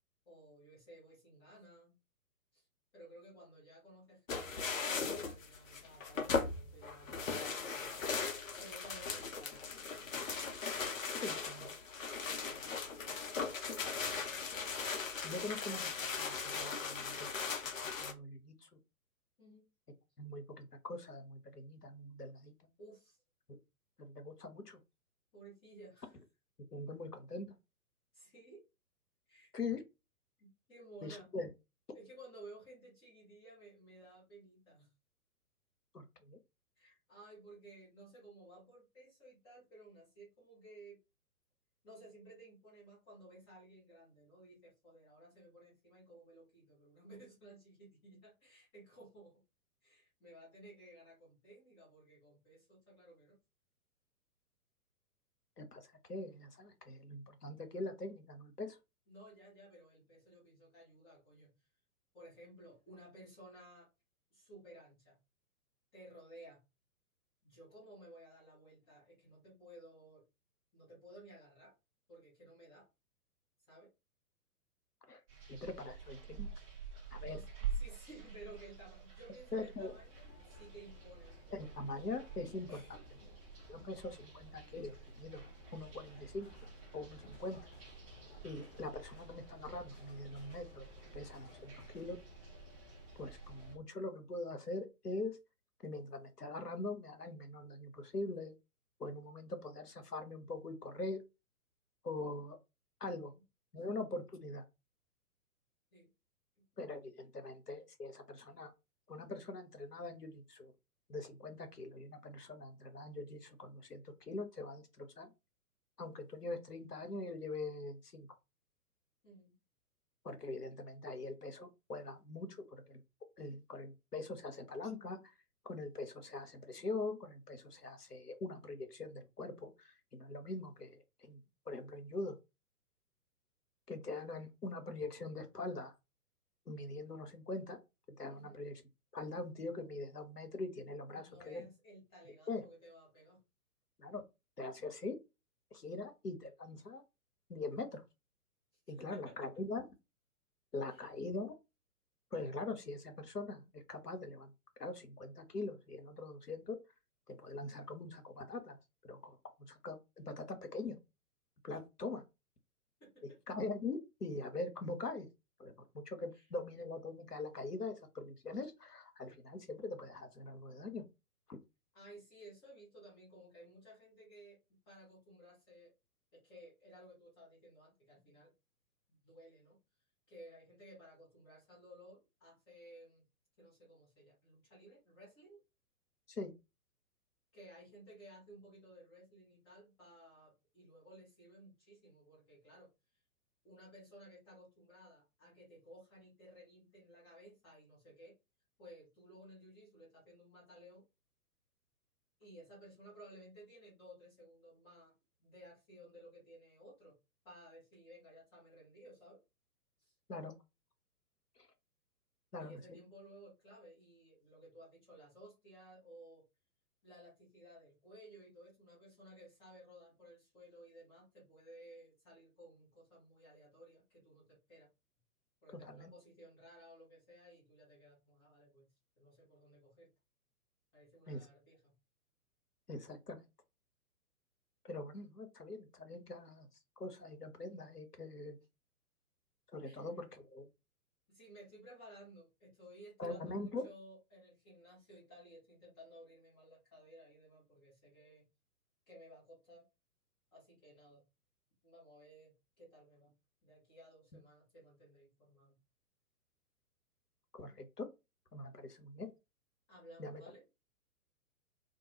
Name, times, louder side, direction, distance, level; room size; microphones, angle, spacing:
voice 1, 0.3-1.9 2.5-2.6 2.9-7.8 8.5-10.2 12.3-12.8 14.3-14.5 19.4-19.6 22.8-23.2 25.3-26.2 28.1-28.6 29.3-29.5 30.4-31.3 31.9-34.9 36.8-41.0 41.8-49.4 49.8-53.4 59.1-61.5 62.1-63.9 64.3-65.2 65.9-66.6 67.4-70.2 70.7-71.7 72.1-72.9 73.7-73.9 77.2-81.7 82.7-83.3 83.8-83.9 103.0-103.3 105.9-106.1 119.2-119.5 138.3-138.6 141.1-143.4 144.8-144.9 149.0-149.3 150.9-151.1 163.0-163.4 166.3-166.5 171.9-174.6 174.9-175.9 176.3-178.5 179.1-179.8 180.3-183.2 183.6-185.6 187.5-192.9 193.6-198.3 198.8-201.0 202.4-205.1 205.4-207.1 207.4-209.4 210.0-210.1 212.6-216.4 217.0-224.9 225.6-228.9 229.2-230.1 230.9-231.9 239.8-240.1 241.3-248.5 249.1-249.8 250.5-251.2 251.8-253.3 253.6-255.7 259.9-260.6, right 1 dB, 5° left, 0.5 m, -57 dB
sound 1, 4.3-18.1, left 5 dB, 60° left, 0.8 m, -38 dB
voice 2, 11.2-11.8 15.2-17.5 18.0-18.8 20.2-22.5 23.5-23.6 24.0-24.8 26.7-27.6 29.5-29.8 31.0-31.5 35.9-36.4 55.6-58.8 75.1-75.2 75.5-76.5 77.1-77.4 79.5-79.9 81.5-82.7 83.7-85.4 85.7-86.5 86.9-87.6 88.4-90.9 91.1-92.2 93.2-95.4 95.8-98.5 99.0-101.2 102.0-102.6 103.0-103.3 103.7-104.6 106.8-108.7 109.1-110.7 111.1-115.3 116.0-118.3 120.2-123.0 123.4-125.3 125.6-131.4 131.7-132.3 133.9-135.9 136.7-137.8 138.2-138.7 139.1-141.6 142.5-142.6 144.0-144.2 144.6-145.2 145.7-147.0 147.5-148.0 148.9-149.9 150.7-151.5 152.3-154.5 154.8-156.8 157.3-160.0 160.3-161.0 161.6-162.2 163.5-165.3 165.6-171.0 171.5-171.6 186.3-186.5 210.3-210.5 212.5-212.8 225.8-226.1 231.3-231.4 232.9-233.4 234.8-236.7 237.0-238.6 239.7-240.7 243.2-243.9 257.6-258.1 258.5-259.3 260.2-260.4, left 2 dB, 90° left, 0.8 m, -43 dB
sound 2, 75.3-93.8, right 5 dB, 20° right, 0.8 m, -48 dB
sound 3, 79.8-93.8, left 5 dB, 35° left, 1.0 m, -59 dB
2.3 x 2.2 x 3.0 m
figure-of-eight pair, 120°, 45 cm